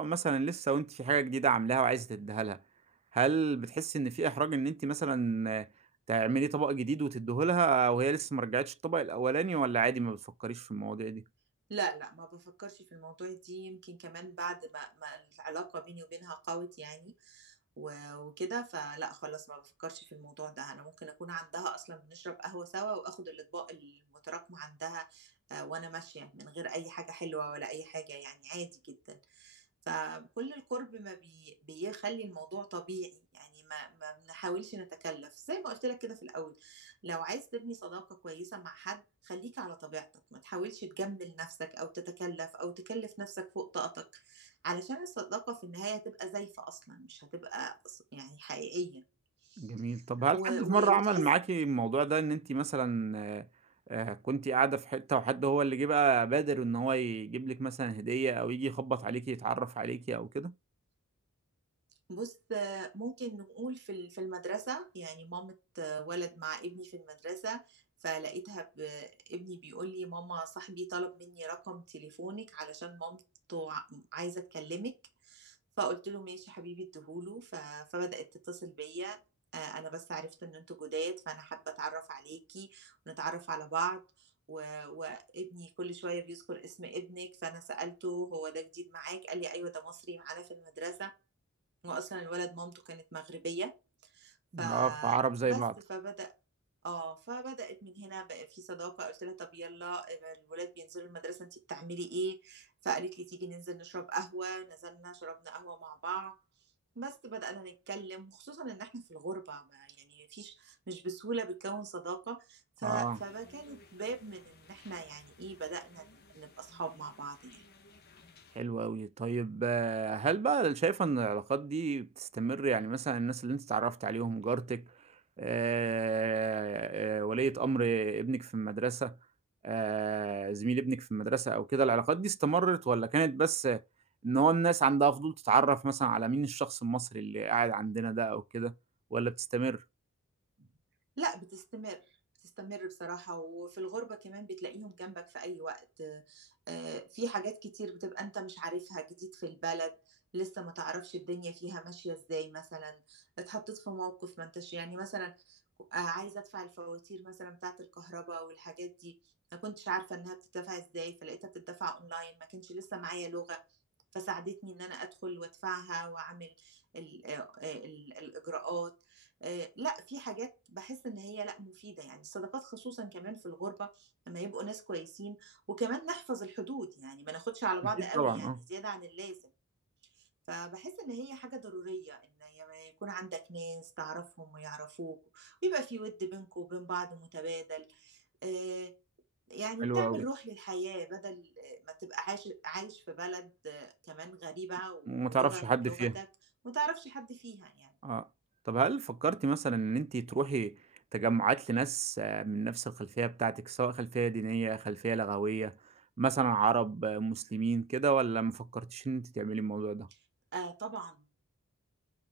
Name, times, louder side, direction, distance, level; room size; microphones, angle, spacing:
voice 1, 0.0-2.6 3.1-5.7 6.1-11.2 49.6-53.5 53.9-60.5 94.5-95.7 112.8-113.2 118.6-124.8 125.4-129.1 129.6-133.8 134.2-138.7 139.1-139.8 178.2-178.6 189.8-190.2 195.1-196.2 198.0-198.3 198.7-200.8 201.1-205.7 206.2-210.1, right 5 dB, 30° right, 0.3 m, -30 dB
voice 2, 11.7-49.0 49.5-49.7 50.3-51.3 62.1-73.2 73.5-74.9 75.3-79.2 79.5-84.0 84.5-91.1 91.8-93.7 94.2-95.6 95.9-96.3 96.8-106.3 107.0-116.1 116.3-117.6 141.2-142.0 142.6-149.9 150.3-159.1 159.5-163.6 164.1-173.9 174.3-179.4 180.5-188.9 189.5-196.3 196.6-197.9 210.5-211.2, right 4 dB, 50° right, 1.0 m, -40 dB
sound 1, 113.0-118.6, left 3 dB, 45° left, 1.4 m, -59 dB
5.5 x 4.5 x 4.8 m
head